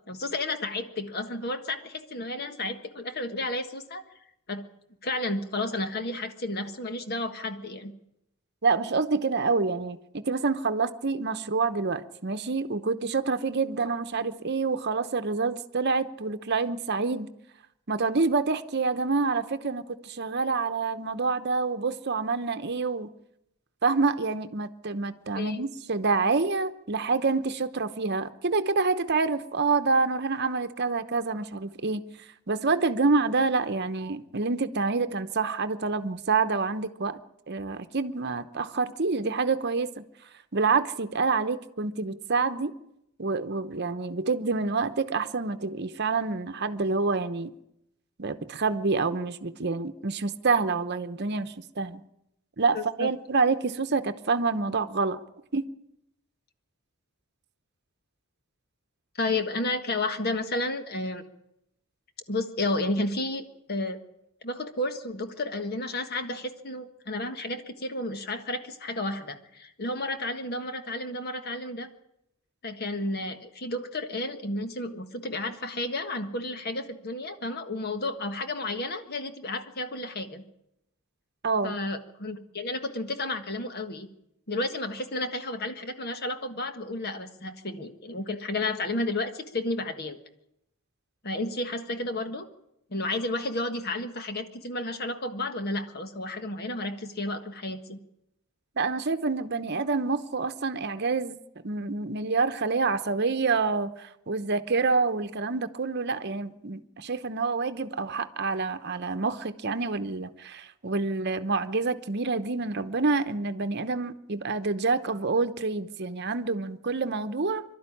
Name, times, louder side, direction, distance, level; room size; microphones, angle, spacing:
voice 1, 0.1-4.0 4.5-4.6 5.0-7.9 25.3-25.6 52.7-53.1 59.1-61.2 62.3-64.0 64.4-71.9 72.6-80.4 81.6-84.1 84.5-90.2 91.2-92.4 92.9-98.0, left 2 dB, 45° left, 1.5 m, -32 dB
voice 2, 8.6-17.3 17.9-23.1 23.8-32.0 32.5-37.2 37.5-40.0 40.5-42.7 43.2-47.5 48.2-52.0 52.6-55.2 55.5-55.6 81.4-81.7 98.8-101.4 101.6-117.6, right 4 dB, 50° right, 0.9 m, -27 dB
24.0 x 12.5 x 9.9 m
head